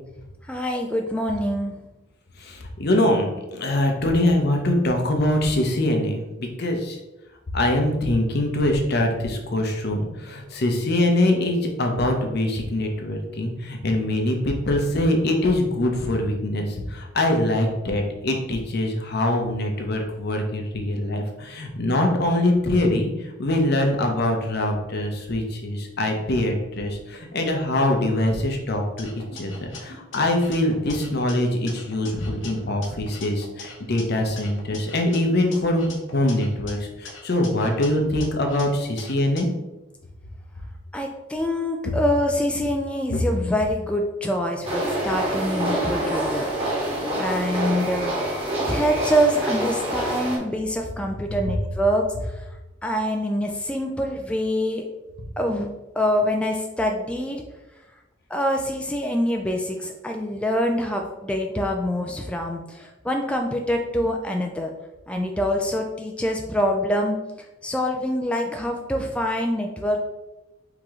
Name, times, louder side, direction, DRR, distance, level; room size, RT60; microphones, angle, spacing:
voice 1, 0.5-1.8 40.9-46.5 46.8-46.9 47.2-48.1 48.6-52.3 52.8-54.9 55.4-55.7 56.0-57.4 58.3-64.7 65.1-67.2 67.6-70.0, equal, 5° left, 2 dB, 0.3 m, -25 dB
voice 2, 2.4-7.0 7.5-23.1 23.4-29.1 29.3-35.9 36.1-39.5 43.1-43.2, left 1 dB, 60° left, 3 dB, 0.8 m, -23 dB
sound 1, 29.0-31.3 31.7-34.0 34.4-36.7 37.0-39.4, left 3 dB, 90° left, 0.9 m, -42 dB
sound 2, 44.6-50.4, right 1 dB, 30° right, 1.5 m, -26 dB
4.8 x 2.9 x 3.6 m, 1.0 s
head